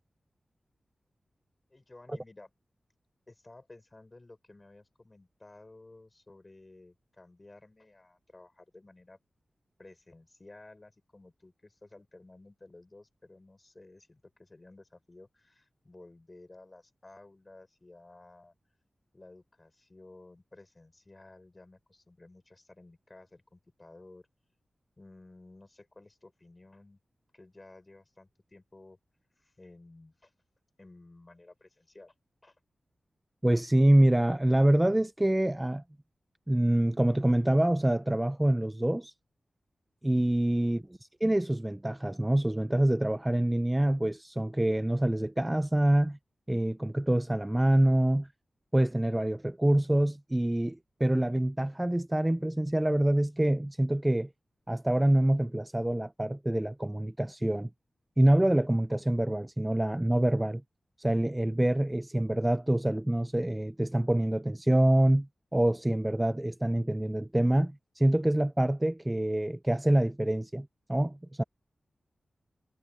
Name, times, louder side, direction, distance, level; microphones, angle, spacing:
voice 1, 1.7-2.5 3.3-9.2 9.8-18.5 19.1-24.2 25.0-27.0 27.3-29.0 29.4-30.3 30.8-32.1 32.4-32.5 40.5-40.8, left 2 dB, 30° left, 4.8 m, -54 dB
voice 2, 33.4-35.8 36.5-39.1 40.0-40.8 41.2-46.2 46.5-48.3 48.7-54.3 54.7-57.7 58.2-60.6 61.0-65.3 65.5-71.4, right 1 dB, 15° right, 0.7 m, -26 dB
cardioid pair, 60°, 0 cm